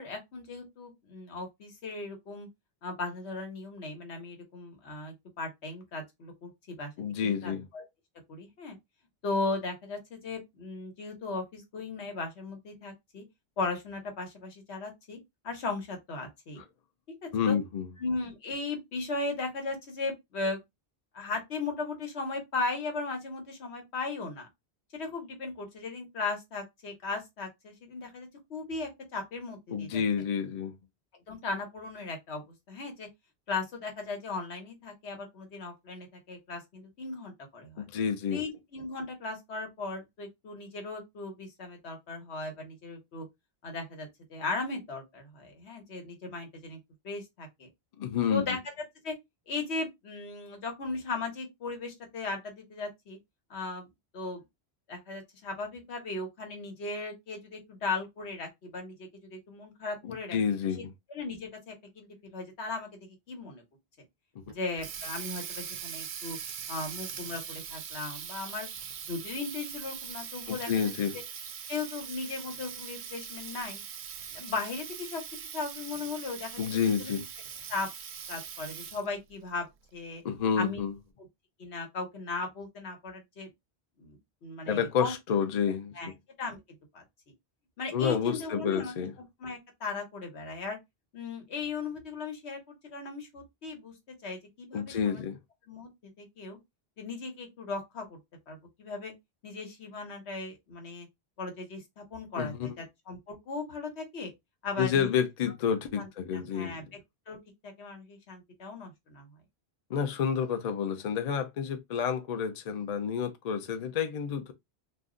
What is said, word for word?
এখন যেহেতু উম অফিসের এরকম আ বাঁধা ধরার নিয়ম নেই। মানে আমি এরকম আ একটু পার্ট টাইম কাজগুলো করছি। বাসা জি, থেকেই জি। কাজ করার চেষ্টা করি। হ্যাঁ? তো দেখা যাচ্ছে যে উম যেহেতু অফিস গোয়িং নাই বাসার মধ্যেই থাকছি। পড়াশোনাটা পাশাপাশি চালাচ্ছি। আর সংসার তো আছেই। ঠিক আছে? তো হুম, হুম। উম এই বিষয়ে দেখা যাচ্ছে যে ব্যা হাতে মোটামুটি সময় পাই আবার মাঝে মধ্যে সময় পাইও না। সেটা খুব ডিপেন্ড করছে। যেদিন ক্লাস থাকছে, কাজ থাকছে সেদিন দেখা যাচ্ছে খুবই একটা চাপের মধ্যে দিয়ে জি, যাচ্ছে। জি, জি। একদম টানাপোড়নের একটা অবস্থা। হ্যাঁ? যে ক্লাসও দেখা যায় যে অনলাইনেই থাকে আবার কোনদিন অফলাইনে থাকে। ক্লাস কিন্তু তিন ঘন্টা করে হয়। জি, জি। তো এই যে তিন ঘন্টা ক্লাস করার পর তো একটু নিজেরও একটু বিশ্রামের দরকার হয় বা নিজেরও একটু আ দেখা যাচ্ছে যে আরামের দরকার হয়। হ্যাঁ? যে নিজের মাইন্ডটা যেন একটু ফ্রেশ থাকে। হুম, তো হুম। দেখা যাচ্ছে যে এই যে উম যখন সামাজিক পরিবেশটাতে আড্ডা দিতে যাচ্ছি, আ তো দেখা যাচ্ছে স্বাভাবিকভাবেই ওখানে নিজেরকে যদি একটু ডাল করে রাখি বা নিজেকে যদি একটু মন খারাপ করে জি, রাখি, তো জি। সেক্ষেত্রে না নিজের কাছে একটা গিল্টি ফিল হয় যে তারা আমাকে দেখে কি মনে করছে? যে আমি হয়তোবা সেখানে একটু আ মুখ গোমড়া করে থাকলাম বা আমার যদিও ইনটেনশন ওরকম না তবুও জি, দেখা জি। যাচ্ছে যে যেহেতু নিজের মধ্যে ওরকম রিফ্রেশমেন্ট নাই, আ বাহিরে থেকে সবকিছু স্বাভাবিক মনে হলেও দেখা যাচ্ছে জি, ভিতরে, জি। ভিতরে একটা চাপ কাজ করে যে সবাই কি ভাবছে? হুম, আমি হুম। ঠিক করছি কিনা? কাউকে না বলতে না পারার যে উম মানে একটা কষ্ট, জি, কষ্টটা জি। হ্যাঁ, সেটা আমি কিন্তু পাচ্ছি। মানে না এই বুঝতে চিন্তাগুলো না পেরেছি। আমাকে সবসময় একটা তাড়া করে বেড়ায়। আর উম এই অনুভূতিগুলো আমি শেয়ার করছি কারণ আমি সত্যিই বুঝতে চাই যে কিভাবে জি, জি। সামাজিক চাপের মধ্যে থেকেও যে নিজেকে একটু রক্ষা করতে পারবো। কিভাবে নিজের সীমানাটায় মানে বলা যায় যে স্থাপন করা যায়। হুম। যাতে সম্পর্কও ভালো থাকে আবার নিজের নিজের ব্যক্তিত্ব মানসিক ঠিক থাকে। শান্তিটা জি, হ্যাঁ, জি। ব্যক্তিত্বও ঠিক থাকে, মানসিক শান্তিটাও নষ্ট না হয়। না সুন্দর কথা বলেছেন। দেখেন আপনি যে প্ল্যান করেছেন বা নিয়ত করেছেন এটাই কিন্তু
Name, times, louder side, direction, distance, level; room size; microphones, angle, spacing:
voice 1, 0.0-2.5 2.8-6.9 7.2-7.8 8.3-8.8 9.2-13.2 13.6-15.2 15.4-16.6 17.2-17.6 18.0-20.6 21.1-24.5 24.9-30.0 31.3-33.1 33.5-37.8 38.3-43.3 43.6-46.8 47.0-47.7 48.3-48.6 49.0-49.1 49.5-53.2 53.5-53.9 54.1-54.4 54.9-60.4 61.1-62.9 63.3-63.6 64.5-66.4 66.7-68.7 69.1-71.2 71.7-73.8 74.3-77.2 77.7-77.9 78.3-79.6 79.9-80.2 80.6-80.8 81.6-83.5 84.0-85.1 85.9-86.1 86.4-86.6 86.9-87.0 87.8-88.9 89.4-90.8 91.1-95.2 95.7-96.6 97.0-98.2 98.5-99.1 99.4-101.1 101.4-104.3 104.6-105.1 106.0-106.1 106.3-107.0 107.3-107.4 107.6-109.3, left 3 dB, 90° left, 1.3 m, -37 dB
voice 2, 7.0-7.7 17.3-17.9 29.7-30.8 37.8-38.4 48.0-48.6 60.0-60.9 64.4-64.5 70.5-71.1 76.6-77.2 80.2-80.9 84.7-85.9 87.9-89.1 94.7-95.4 102.4-102.7 104.8-106.8 109.9-114.5, left 7 dB, 50° left, 0.5 m, -29 dB
Water tap faucet, 64.5-79.2, right 8 dB, 60° right, 0.6 m, -41 dB
2.5 x 2.1 x 3.6 m
omnidirectional pair, 1.1 m